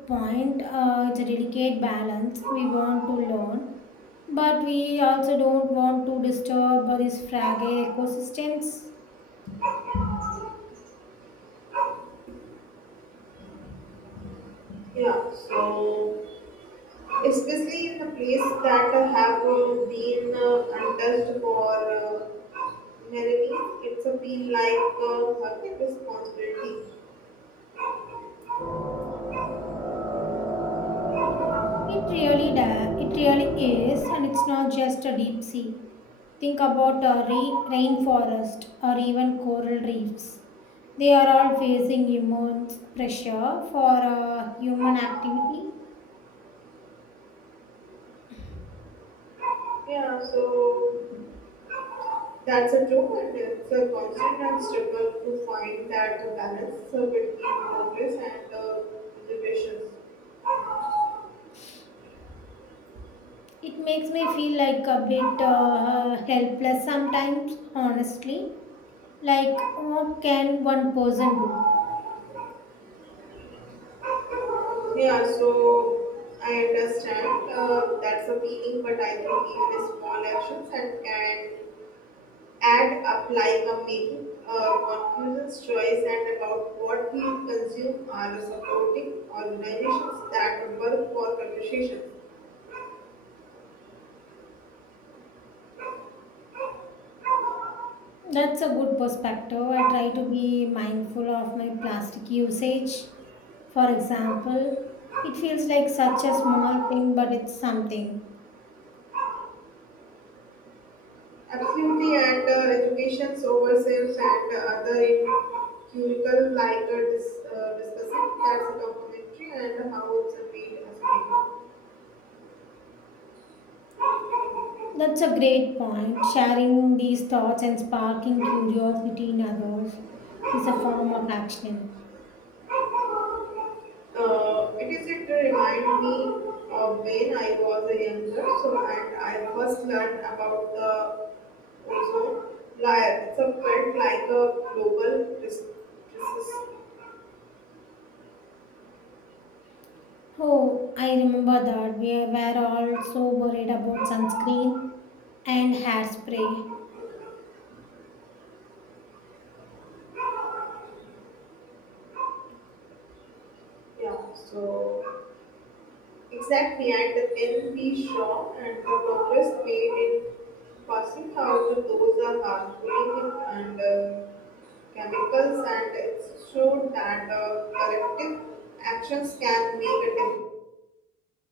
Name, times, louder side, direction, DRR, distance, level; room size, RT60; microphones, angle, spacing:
voice 1, 0.1-3.6 4.3-8.8 9.9-10.0 14.7-14.8 31.9-35.7 36.4-38.5 38.8-40.3 41.0-42.7 43.0-45.7 61.6-61.8 63.6-67.4 67.7-68.4 69.2-69.5 69.8-71.6 98.2-103.1 103.7-104.7 105.2-108.2 124.9-130.0 130.5-131.8 150.4-154.8 155.4-156.6, left 4 dB, 40° left, 4 dB, 0.4 m, -24 dB
voice 2, 2.4-3.2 7.4-8.0 9.6-10.5 11.7-11.9 15.0-15.2 15.5-16.1 17.1-21.2 21.4-22.2 22.5-22.7 23.1-23.7 24.2-26.7 27.8-28.2 28.5-28.6 29.3-29.5 31.1-31.9 34.0-34.5 37.3-38.0 41.4-41.6 44.8-45.5 49.4-50.8 51.7-56.7 56.9-58.8 59.3-59.5 60.4-61.2 64.2-64.4 65.2-66.0 67.1-67.2 69.5-69.7 71.2-72.0 72.3-72.5 74.0-75.9 76.4-81.6 82.6-84.2 84.5-88.9 89.3-91.8 92.7-92.8 95.8-95.9 96.5-96.7 97.2-97.9 99.8-100.0 101.8-101.9 104.2-104.4 105.1-105.2 106.0-106.9 109.1-109.4 111.5-115.6 115.9-117.0 117.5-117.7 118.1-119.2 119.5-120.7 121.0-121.5 124.0-124.9 126.1-126.3 128.4-128.6 130.4-131.2 132.7-133.7 134.1-141.1 141.9-142.3 142.8-145.2 146.2-146.6 152.9-153.1 154.0-154.6 156.4-156.6 156.9-157.0 160.1-160.8 162.2-162.3 164.0-164.2 164.5-165.0 166.5-170.2 170.9-174.1 175.0-176.1 176.5-178.3 178.8-180.4, right 2 dB, 55° right, 1 dB, 0.7 m, -25 dB
sound 1, 28.6-34.0, right 1 dB, 10° right, 0.6 m, -29 dB
2.5 x 2.2 x 3.7 m, 0.91 s
cardioid pair, 110°, 17 cm